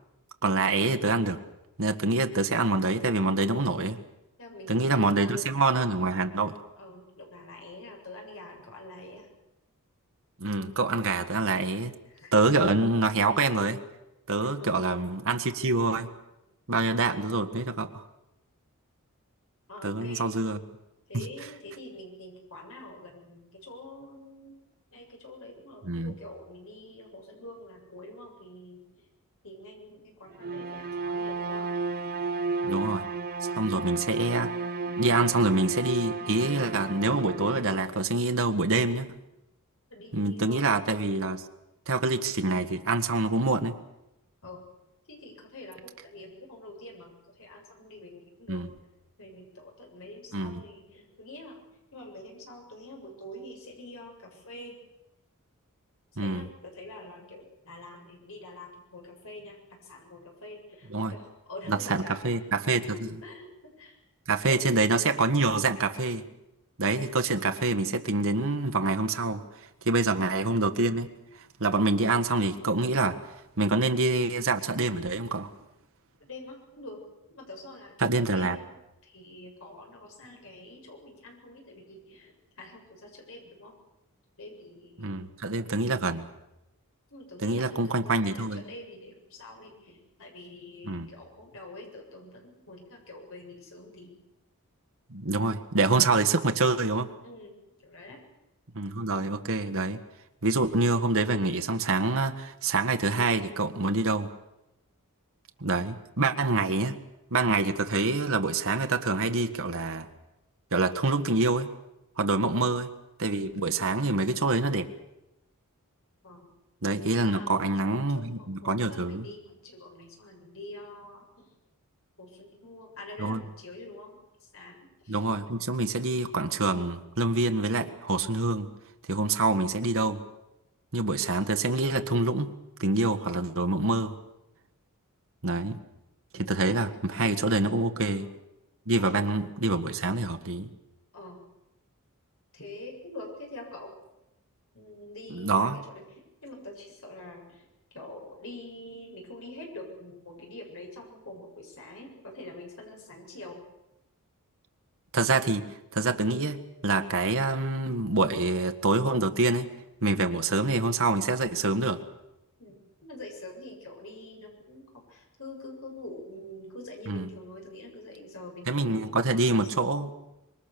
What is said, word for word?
Còn là é thì tớ ăn được, nên là tớ nghĩ là tớ sẽ ăn món đấy, tại vì món đấy nó cũng nổi ấy. Thế là mình Tớ nghĩ là món đấy nó sẽ ngon hơn ở ngoài Hà Nội. ừ, đụng gà lá é là tớ ăn gà, cậu ăn lá é à? Ừ, cậu ăn gà tớ ăn là é. Tớ kiểu nó héo quen rồi ấy. Tớ kiểu là ăn chiêu chiêu thôi, bao nhiêu đạm tớ rồi biết cho cậu. Tớ Ờ, ăn rau thế dưa. thế thế thì mình tìm cái quán nào gần cái chỗ đây, cái chỗ đấy cũng hợp. Ví dụ Ừ. kiểu mình đi Hồ Xuân Hương là cuối đúng không, thì tìm ngay những cái quán quán đấy thì làm sao đi được đến đó. Đúng rồi, xong rồi mình sẽ đi ăn, xong rồi mình sẽ đi, ý là nếu mà buổi tối ở Đà Lạt tôi sẽ nghĩ đến đâu buổi đêm nhé. đi Mình đi tôi nghĩ là tại vì là theo cái lịch trình này thì ăn xong nó cũng muộn đấy. ờ thì thì có thể là hôm, tại vì cũng hôm đầu tiên mà có thể ăn xong đi về nghỉ cũng được, Ừ. về mình tổ tận mấy đêm Ừ. sau thì tôi nghĩ là, nhưng mà mấy đêm sau tôi nghĩ là buổi tối thì sẽ đi ờ, cà phê. Ừ. Sẽ nhá, tôi thấy là là kiểu Đà Lạt thì đi Đà Lạt thì ngồi cà phê nha, đặc sản ngồi cà phê, Đúng rồi, kiểu ở đấy đặc đặc sản cà sản. phê, cà phê thì cà phê trên đấy nó sẽ có nhiều dạng cà phê. Đấy thì câu chuyện cà phê mình sẽ tính đến vào ngày hôm sau. Thì bây giờ ngày hôm đầu tiên ấy là bọn mình đi ăn xong thì cậu nghĩ là mình có nên đi dạo chợ đêm ở đấy không cậu? Đêm á cũng được, mà kiểu sao là Chợ chợ đêm Đà đêm Lạt. thì có nó có xa cái chỗ mình ăn không biết, tại vì à không, thực ra chợ đêm đúng không, đêm thì Ừ, chợ đêm tớ nghĩ là gần. nhưng mà tớ Tớ nghĩ nghĩ là là cũng quanh quanh đấy thôi. chợ đêm thì để hôm sau đi, tại vì Ừ, kiểu hôm đầu ấy tớ tớ vẫn muốn là kiểu về nghỉ sớm tí. đúng rồi, để hôm sau lấy sức mà chơi đúng không? Ừ, kiểu đấy đấy. Ừ, hôm rồi ok đấy. Ví dụ như hôm đấy về nghỉ xong sáng sáng ngày thứ hai thì cậu muốn đi đâu? Đấy, ban ngày nhé. Ban ngày thì tớ thấy là buổi sáng người ta thường hay đi kiểu là kiểu là thung lũng tình yêu ấy, hoặc đồi mộng mơ ấy. Tại vì buổi sáng thì mấy cái chỗ đấy nó đẹp. Vâng. Đấy, ý Thế là nó có là ánh nắng, hôm, nó có hôm nhiều sau mình thứ. đi quảng trường này, xong rồi mình đi uh, Hồ Xuân Hương, à đây là Đúng rồi, đảo chiếu chứ đúng không, sáng. đúng rồi. Hôm trước mình sẽ đi quảng trường Lâm Viên với lại Hồ Xuân Hương. Thì hôm sau mình sẽ đi đâu? Như buổi sáng tớ sẽ nghĩ là thung lũng tình yêu hoặc là đồi mộng mơ. Đấy. Thì tớ thấy là hai cái chỗ đấy nó cũng ok. Đi vào ban đi vào buổi sáng thì hợp lý. Ờ, thế cũng được, thế theo cậu, ừ, đi mấy cái chỗ Đó. đấy, nhưng mà tớ chỉ sợ là kiểu đi mình không đi hết được một cái điểm đấy trong cùng một buổi sáng ấy. Có thể là mình phân ra sáng chiều. Thật ra thì thật ra tớ nghĩ ấy, là cái um, buổi tối hôm đầu tiên ấy mình về ngủ sớm thì hôm sau mình sẽ dậy sớm được. Ừ. Nhưng mà dậy sớm thì kiểu đi nó cũng không, cứ cứ cứ ngủ, cứ dậy như Ừ. bình thường thôi, tôi nghĩ là cứ dậy giờ bình Thế thường mình đi. có thể đi một chỗ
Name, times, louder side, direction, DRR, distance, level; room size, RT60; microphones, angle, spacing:
voice 1, 0.4-1.4 1.8-4.0 4.7-6.5 10.4-11.9 12.3-13.8 14.3-16.1 16.7-17.9 19.8-20.6 21.1-21.2 25.8-26.1 32.6-33.0 33.4-34.5 35.0-39.1 40.1-41.4 41.9-43.8 48.5-48.7 50.3-50.6 56.2-56.5 60.9-61.1 61.7-62.9 64.3-66.2 66.8-69.4 69.8-71.1 71.6-73.2 73.6-75.5 78.0-78.6 85.0-86.3 87.4-88.6 90.9-91.1 95.1-97.1 98.7-100.0 100.4-104.3 105.6-107.0 107.3-110.1 110.7-111.7 112.2-112.9 113.2-114.9 116.8-119.3 123.2-123.4 125.1-128.7 129.1-130.2 130.9-132.5 132.8-134.1 135.4-135.8 136.3-138.2 138.9-140.7 145.3-145.8 155.1-155.6 155.9-159.7 160.0-162.0 167.1-167.3 168.7-170.1, right 3 dB, 65° right, 6 dB, 1.7 m, -26 dB
voice 2, 4.4-5.5 6.8-9.3 12.1-12.3 14.6-14.8 19.7-20.3 21.1-24.5 24.9-29.1 29.4-31.7 33.5-33.6 39.9-40.7 44.4-44.7 45.1-48.7 49.2-51.6 51.9-54.8 56.1-62.5 62.9-64.0 64.5-64.7 69.9-70.1 76.2-77.0 77.4-78.8 79.0-83.7 84.4-85.2 87.1-94.2 97.2-97.5 97.8-98.2 116.2-116.5 117.2-121.5 122.2-125.3 136.3-138.4 139.0-139.4 141.1-141.4 142.5-143.9 144.7-146.0 146.4-147.7 147.9-153.6 162.6-170.0, left 1 dB, 65° left, 1 dB, 7.3 m, -45 dB
Bowed string instrument, 30.3-37.9, right 3 dB, 45° right, 1.1 m, -33 dB
26.5 x 23.0 x 7.0 m, 0.92 s
head